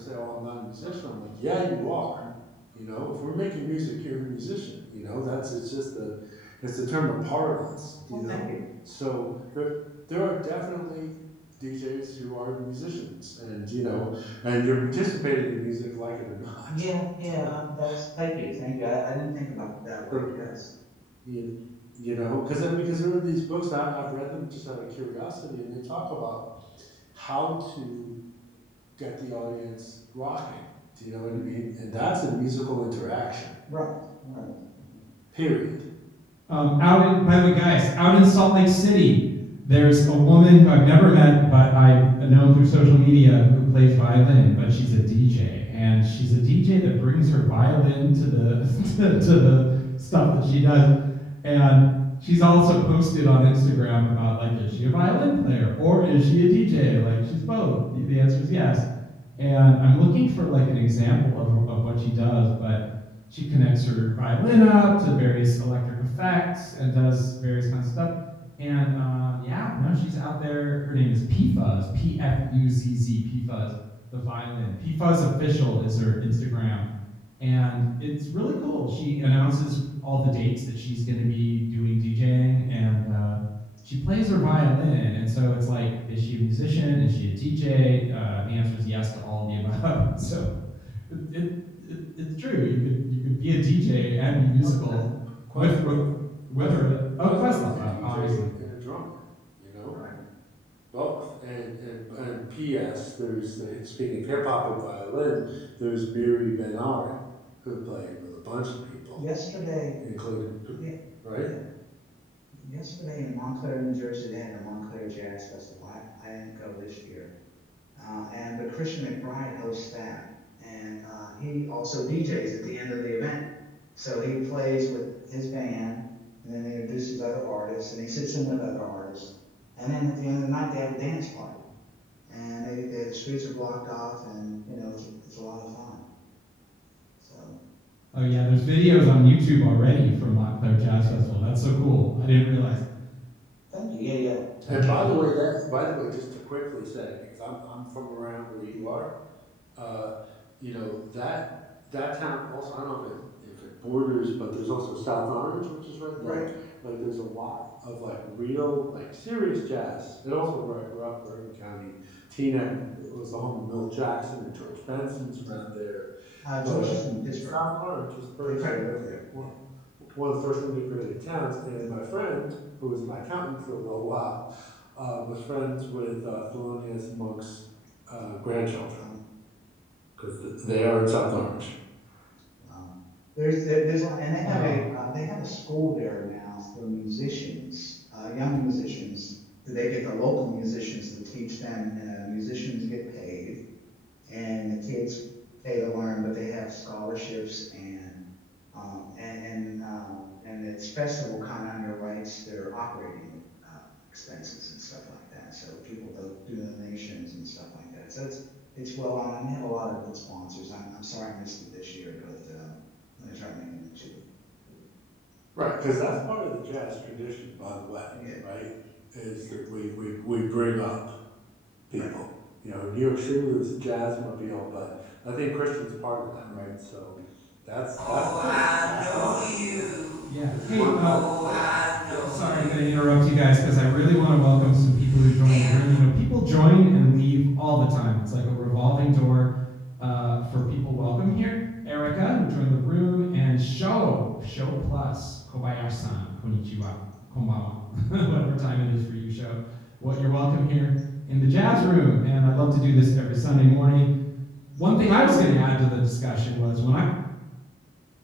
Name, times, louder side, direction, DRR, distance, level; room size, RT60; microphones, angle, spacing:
voice 1, 0.0-2.2 2.7-8.5 8.9-9.3 9.5-9.7 10.1-11.1 11.6-16.9 17.4-17.5 17.8-18.0 20.1-20.3 21.2-21.5 22.0-26.4 26.8-26.9 27.1-28.1 29.0-30.6 31.0-33.5 35.3-35.8 95.5-96.0 96.6-96.7 97.2-99.1 99.6-100.0 100.9-107.2 107.6-109.2 110.0-110.7 111.2-111.5 144.7-149.1 149.8-150.1 150.6-151.4 151.9-162.7 162.9-167.0 167.5-169.5 170.2-172.5 172.8-177.6 178.1-179.0 180.2-181.7 215.6-218.1 218.4-218.7 219.1-221.2 221.9-222.3 222.6-227.1 227.6-229.9 230.5-231.8 232.1-232.3, right 1 dB, 25° right, -5 dB, 0.4 m, -31 dB
voice 2, 8.0-8.6 16.7-20.5 31.2-31.5 33.7-33.9 34.2-34.5 34.9-35.0 66.1-66.3 94.6-95.0 97.6-97.7 99.9-100.2 109.1-110.0 110.8-110.9 111.4-111.6 112.6-117.3 118.0-120.2 120.6-123.4 124.0-125.0 125.3-126.0 126.4-129.3 129.8-131.5 132.3-136.0 137.3-137.5 140.8-141.1 142.6-142.8 143.7-144.4 148.7-148.9 156.2-156.4 162.7-162.8 166.4-167.2 167.4-167.5 168.4-169.5 172.9-173.0 179.0-179.1 182.7-182.9 183.4-189.3 189.7-193.5 194.3-195.2 195.6-198.2 198.7-203.4 203.6-203.8 204.3-208.3 208.7-212.7 213.2-214.1 217.1-217.2 217.6-217.7 218.1-218.4 221.9-222.1 226.5-226.7, equal, 40° left, -10 dB, 1.4 m, -32 dB
voice 3, 36.5-39.2 39.6-50.8 51.4-51.8 52.2-58.8 59.4-62.8 63.3-65.8 66.2-68.1 68.6-73.7 74.1-76.8 77.4-79.7 80.0-83.4 83.8-90.5 91.1-91.5 91.8-95.0 95.5-96.0 96.5-98.5 138.1-142.8 144.8-144.9 184.4-184.8 230.3-231.1 232.3-239.4 240.0-241.5 241.8-246.9 247.3-249.5 250.0-250.9 251.3-254.0 254.8-257.0, equal, 20° left, -13 dB, 0.6 m, -20 dB
sound 1, 228.0-236.0, equal, ahead, 1.0 m, -30 dB
2.3 x 2.1 x 2.7 m, 0.99 s
head